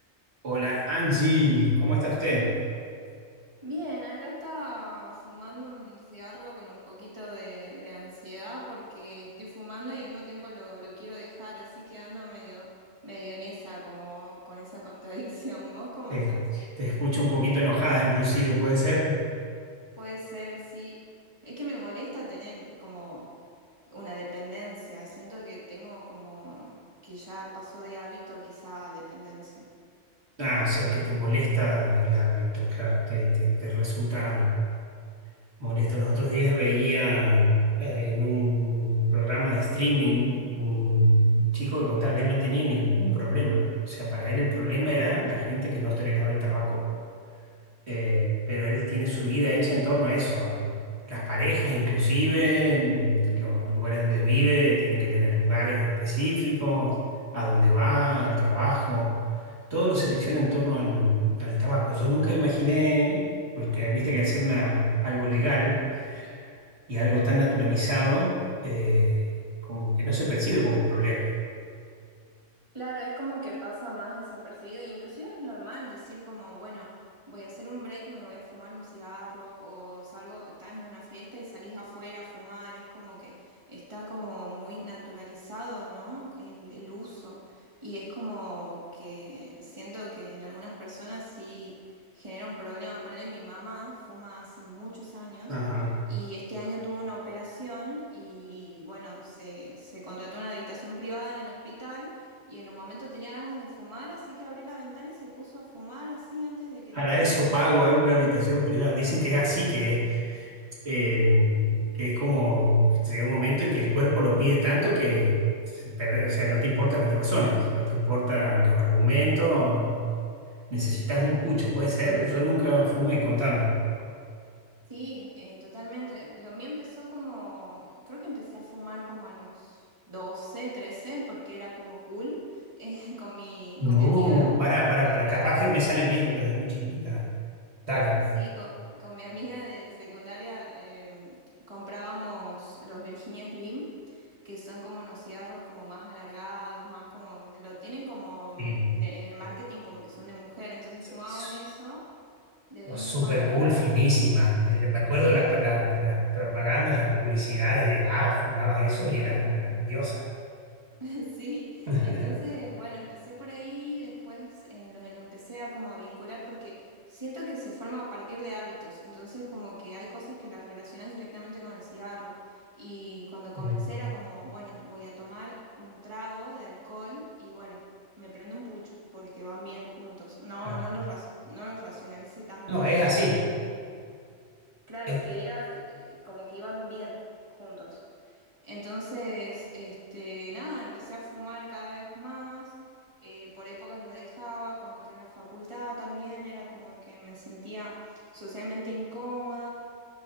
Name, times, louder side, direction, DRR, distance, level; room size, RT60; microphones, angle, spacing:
voice 1, 0.4-2.6 16.1-19.2 30.4-34.6 35.6-46.8 47.9-50.8 51.1-57.0 57.3-59.2 59.7-63.3 63.5-66.5 66.9-69.3 69.6-71.3 95.5-96.0 106.9-110.5 110.8-115.4 115.7-120.0 120.7-123.8 133.8-137.3 137.9-138.3 148.6-148.9 151.3-151.6 152.9-160.2 161.9-162.3 173.6-173.8 180.6-180.8 182.7-183.4 185.1-185.2, equal, 55° right, -7 dB, 2.5 m, -25 dB
voice 2, 3.6-12.7 13.0-16.4 20.0-21.0 21.4-23.3 23.9-26.7 27.0-29.6 72.7-76.9 77.3-91.7 92.1-95.6 96.1-102.1 102.5-107.5 124.9-134.5 135.0-135.6 138.3-138.7 139.0-141.4 141.7-152.0 152.7-154.3 155.3-155.4 161.0-177.8 178.2-183.4 184.9-187.2 187.6-188.0 188.6-192.7 193.2-197.9 198.3-199.7, equal, 25° right, -7 dB, 2.4 m, -40 dB
12.0 x 11.5 x 2.8 m, 2.3 s
omnidirectional pair, 1.3 m